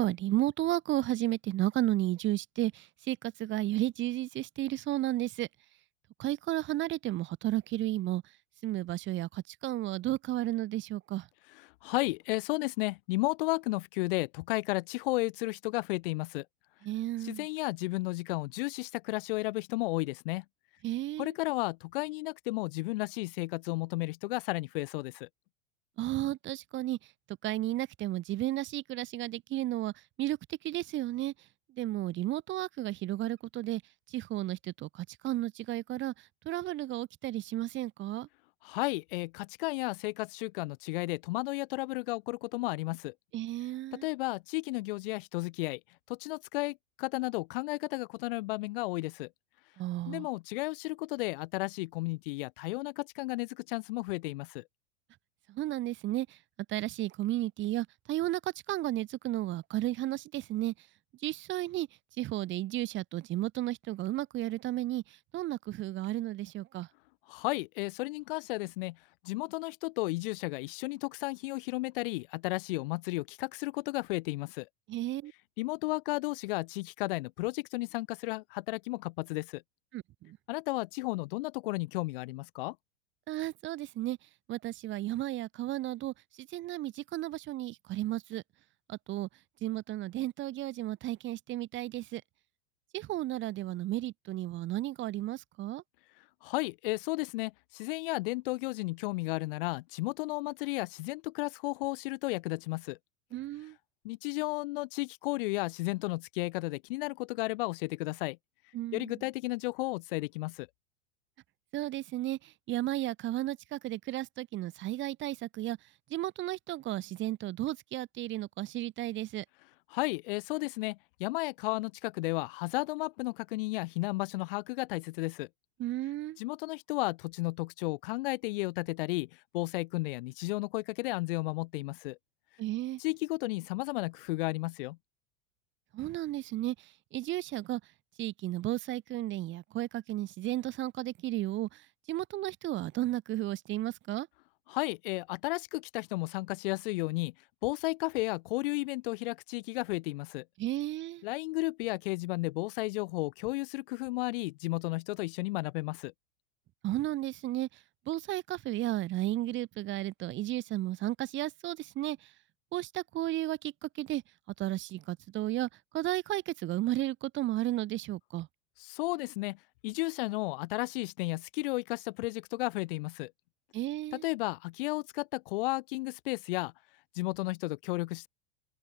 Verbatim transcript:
リモートワークを始めて長野に移住して、生活がより充実しているそうなんです。都会から離れても働ける今、住む場所や価値観はどう変わるのでしょうか？はい、えーそうですね。リモートワークの普及で都会から地方へ移る人が増えています。へえ。自然や自分の時間を重視した暮らしを選ぶ人も多いですね。こへえ。れからは都会にいなくても自分らしい生活を求める人がさらに増えそうです。ああ、確かに都会にいなくても自分らしい暮らしができるのは魅力的ですよね。でもリモートワークが広がることで、地方の人と価値観の違いからトラブルが起きたりしませんか？はい、えー価値観や生活習慣の違いで戸惑いやトラブルが起こることもあります。ええ。例えば地域の行事や人付き合い、土地の使い方など考え方が異なる場面が多いです。ああ。でも違いを知ることで新しいコミュニティや多様な価値観が根付くチャンスも増えています。そうなんですね。新しいコミュニティや多様な価値観が根付くのは明るい話ですね。実際に地方で移住者と地元の人がうまくやるために、どんな工夫があるのでしょうか？はい、えーそれに関してはですね、地元の人と移住者が一緒に特産品を広めたり、新しいお祭りを企画することが増えています。へえ。リモートワーカー同士が地域課題のプロジェクトに参加する働きも活発です。うんうん。あなたは地方のどんなところに興味がありますか？ああ、そうですね。私は山や川など自然な身近な場所に惹かれます。あと、地元の伝統行事も体験してみたいです。地方ならではのメリットには何がありますか？はい、えーそうですね。自然や伝統行事に興味があるなら、地元のお祭りや自然と暮らす方法を知ると役立ちます。うーん。日常の地域交流や自然との付き合い方で気になることがあれば教えてください。うーより具体ん。的な情報をお伝えできます。そうですね。山や川の近くで暮らす時の災害対策や、地元の人が自然とどう付き合っているのか知りたいです。はい、えーそうですね。山や川の近くではハザードマップの確認や避難場所の把握が大切です。うーん。地元の人は土地の特徴を考えて家を建てたり、防災訓練や日常の声かけで安全を守っています。えー、地域ごとに様々な工夫がありますよ。そうなんですね。移住者が地域の防災訓練や声かけに自然と参加できるよう、地元の人はどんな工夫をしていますか？はい、えー新しく来た人も参加しやすいように、防災カフェや交流イベントを開く地域が増えています。えー、ライン グループや掲示板で防災情報を共有する工夫もあり、地元の人と一緒に学べます。そうなんですね。防災カフェや ライン グループがあると移住者も参加しやすそうですね。こうした交流がきっかけで新しい活動や課題解決が生まれることもあるのでしょうか？そうですね。移住者の新しい視点やスキルを生かしたプロジェクトが増えています。えー、例えば空き家を使ったコワーキングスペースや地元の人と協力し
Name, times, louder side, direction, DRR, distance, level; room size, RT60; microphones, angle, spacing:
voice 1, 0.0-5.5 6.2-8.2 8.6-11.3 16.8-17.5 20.8-21.3 26.0-27.0 27.4-29.9 30.2-30.4 30.6-31.3 31.8-33.8 34.1-36.1 36.5-38.3 43.3-44.1 49.8-50.3 55.5-56.3 56.7-58.4 58.7-60.7 61.2-61.9 62.2-65.0 65.3-66.9 74.9-75.3 79.9-80.4 83.3-84.2 84.5-88.4 88.9-89.3 89.6-92.2 92.9-95.8 103.3-103.7 108.7-109.2 111.7-112.4 112.7-115.8 116.1-119.4 125.8-126.4 132.6-133.0 135.9-136.8 137.1-137.8 138.2-141.7 142.1-144.3 150.6-151.2 156.8-157.7 158.1-162.2 162.7-164.2 164.6-165.7 165.9-168.5 173.7-174.2, right 15 dB, 35° right, 1.9 m, -33 dB
voice 2, 11.8-16.4 17.2-20.4 21.2-25.3 38.6-43.1 43.9-45.8 46.1-49.3 50.1-54.6 67.3-69.0 69.2-74.7 75.6-79.6 80.5-82.7 96.4-103.0 104.0-108.4 108.9-110.7 119.9-125.5 126.4-132.2 133.0-135.0 144.7-147.3 147.6-150.4 151.2-156.1 168.8-169.6 169.8-173.3 174.1-176.7 177.1-178.3, left 22 dB, 55° left, 3.2 m, -33 dB
open air
figure-of-eight pair, 85°, 33 cm